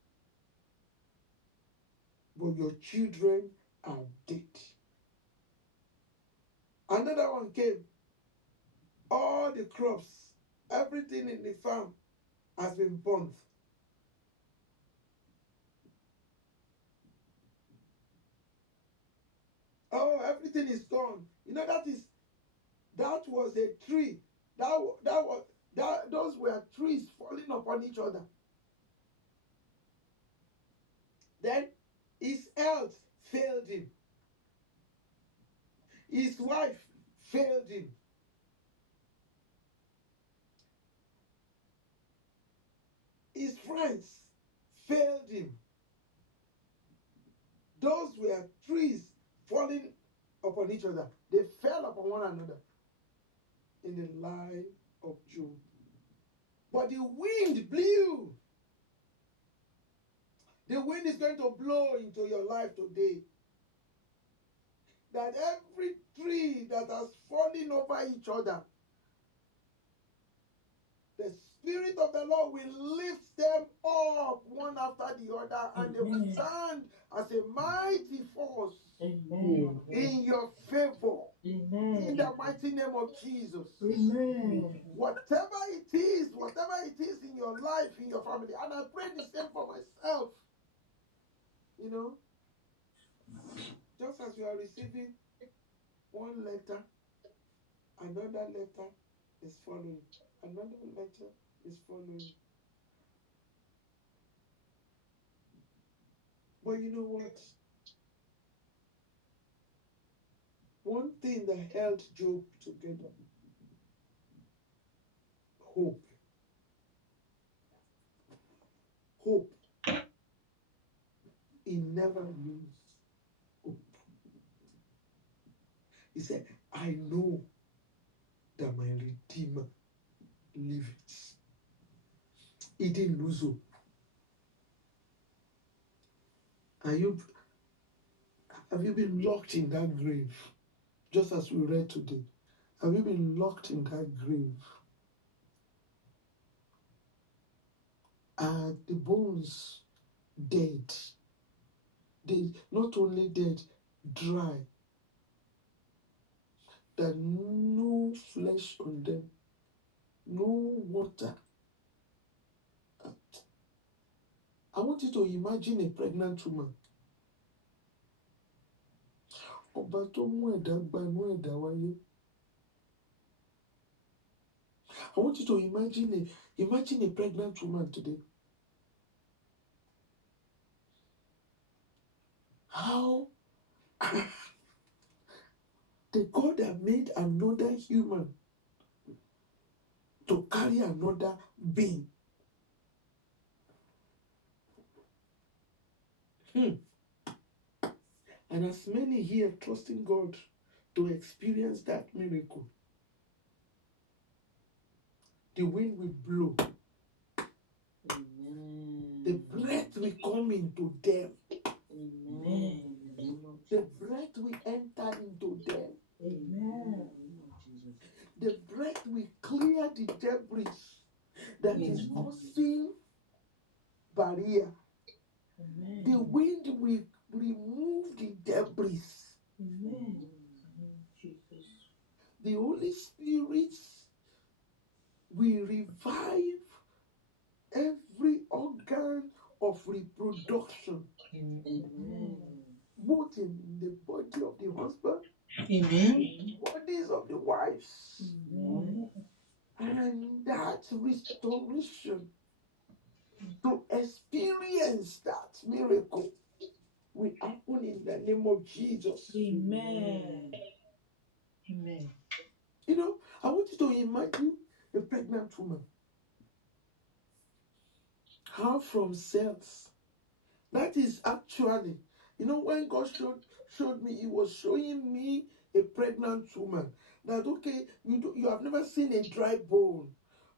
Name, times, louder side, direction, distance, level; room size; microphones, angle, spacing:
voice 1, 2.4-3.5 3.8-4.7 6.9-7.8 9.1-10.3 10.7-11.9 12.6-13.3 19.9-22.0 22.9-24.2 24.6-25.4 25.7-28.2 31.4-31.7 32.2-32.9 33.2-33.8 35.9-36.8 37.2-37.9 43.3-44.2 44.8-45.5 47.8-49.0 49.5-49.9 50.4-52.6 53.8-54.7 55.0-55.6 56.7-58.3 60.7-63.2 65.1-68.6 71.2-78.7 79.9-81.3 81.9-83.6 84.9-90.3 91.8-92.1 94.0-95.1 96.1-96.8 98.0-98.9 99.4-100.0 100.4-101.3 101.6-102.3 106.6-107.5 110.8-112.4 112.8-113.1 115.6-115.9 119.2-119.4 121.7-122.7 123.6-123.7 126.1-127.4 128.6-129.6 130.5-131.3 132.4-132.5 132.8-133.5 136.8-137.2 138.5-140.5 141.1-142.2 142.8-144.8 148.4-149.8 150.4-151.1 152.2-153.6 154.0-154.6 156.7-159.3 160.3-161.3 164.7-166.7 169.3-171.9 174.9-178.2 182.7-183.2 184.0-184.5 185.3-185.5 186.1-188.3 190.3-192.0 196.5-196.7 198.3-200.4 200.9-202.6 205.6-206.5 207.4-207.5 209.2-211.3 213.7-216.0 218.0-221.0 221.3-222.9 224.2-224.7 226.0-227.0 227.3-229.3 232.4-234.0 235.3-236.8 237.7-241.0 243.0-245.2 246.1-246.2 246.6-248.3 249.8-252.2 253.6-256.3 257.1-259.4 262.9-264.6 264.9-265.8 268.5-269.9 270.7-273.3 273.7-275.4 275.7-280.1, left 1 dB, 45° left, 0.8 m, -33 dB
voice 2, 74.6-75.1 75.7-75.9 77.3-78.4 79.4-79.7 81.7-82.2 83.9-84.6 102.2-102.3 107.2-107.4 119.8-120.0 208.0-210.0 211.9-213.6 216.3-218.0 221.7-222.6 225.6-226.2 229.8-230.8 240.3-240.6 241.2-241.3 241.6-242.8 245.8-246.5 248.5-249.0 251.2-251.6 259.5-260.9, right 2 dB, 55° right, 1.7 m, -44 dB
voice 3, 75.8-76.4 79.0-79.7 81.4-82.2 83.8-84.8 93.3-93.7 212.3-212.8 216.2-217.1 221.9-222.3 225.6-226.1 229.6-230.2 230.7-231.7 242.0-242.5 248.2-248.9 249.9-250.0 259.3-260.5, left 6 dB, 90° left, 0.7 m, -35 dB
voice 4, 79.4-80.1 82.1-82.2 84.4-84.9 221.7-222.2 226.2-226.3 241.3-241.6 245.5-246.4 248.7-249.0 253.4-253.5 261.6-262.4, right 2 dB, 20° right, 0.7 m, -32 dB
4.0 x 2.8 x 3.0 m
omnidirectional pair, 2.3 m